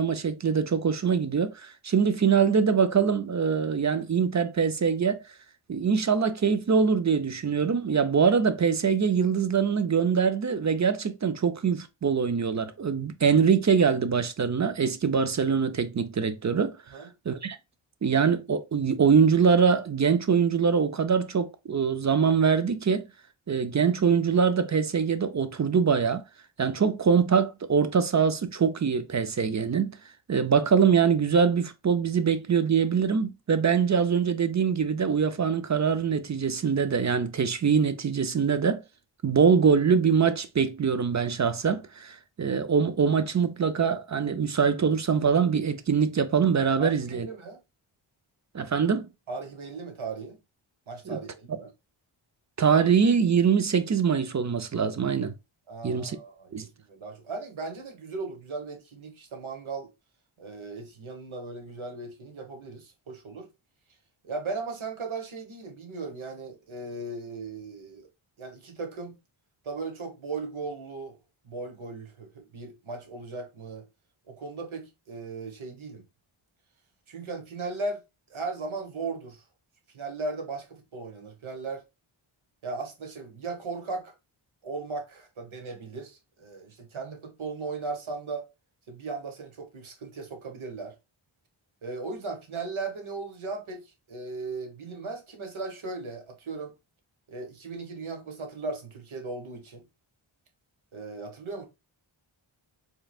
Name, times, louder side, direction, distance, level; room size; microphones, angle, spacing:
voice 1, 0.0-5.2 5.7-16.8 17.3-17.6 18.0-23.1 23.5-26.2 26.6-29.9 30.3-38.8 39.2-47.3 48.5-49.1 51.1-51.2 52.6-55.3 55.8-56.2 56.5-56.7, right 6 dB, 35° right, 0.5 m, -23 dB
voice 2, 46.8-47.6 49.3-50.4 50.9-51.7 55.7-59.9 60.4-63.5 64.2-68.1 68.4-69.2 69.6-71.2 71.4-73.8 74.3-76.0 77.1-78.0 78.3-79.4 79.9-81.8 82.6-84.1 84.6-88.5 88.9-90.9 91.8-96.7 97.3-99.8 100.9-101.6, right 3 dB, 75° right, 1.2 m, -37 dB
4.5 x 3.4 x 2.3 m
wide cardioid pair, 105°, 49 cm